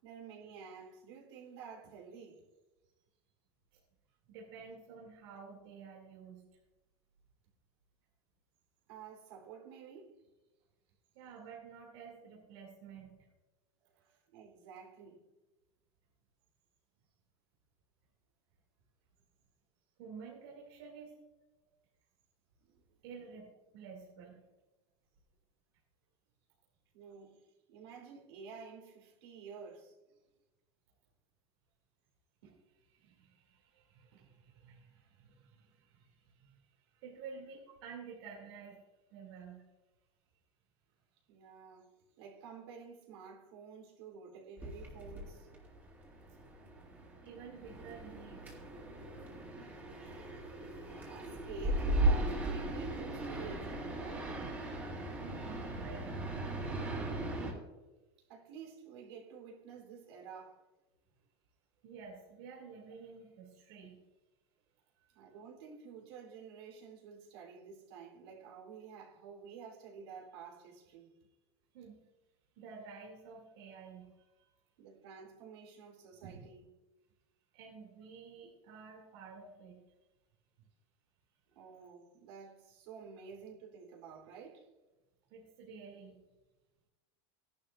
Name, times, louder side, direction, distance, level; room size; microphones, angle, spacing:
voice 1, 0.0-2.5 8.9-10.1 13.9-15.3 21.7-21.8 22.7-22.8 26.9-30.2 41.3-41.9 42.2-45.5 50.7-54.4 58.3-60.6 65.1-71.3 74.8-76.6 80.6-80.7 81.5-84.7, right 6 dB, 75° right, 3.3 m, -51 dB
voice 2, 4.3-6.5 11.1-13.1 20.0-21.1 23.0-24.4 32.4-38.8 39.1-39.7 47.2-48.4 55.2-56.3 61.8-64.0 65.0-65.3 71.7-72.0 72.6-74.5 76.2-76.5 77.5-79.9 85.3-86.2, right 5 dB, 60° right, 2.5 m, -51 dB
sound 1, 44.6-57.5, right 1 dB, 15° right, 2.6 m, -37 dB
16.0 x 11.0 x 2.5 m
supercardioid pair, 155°, 14 cm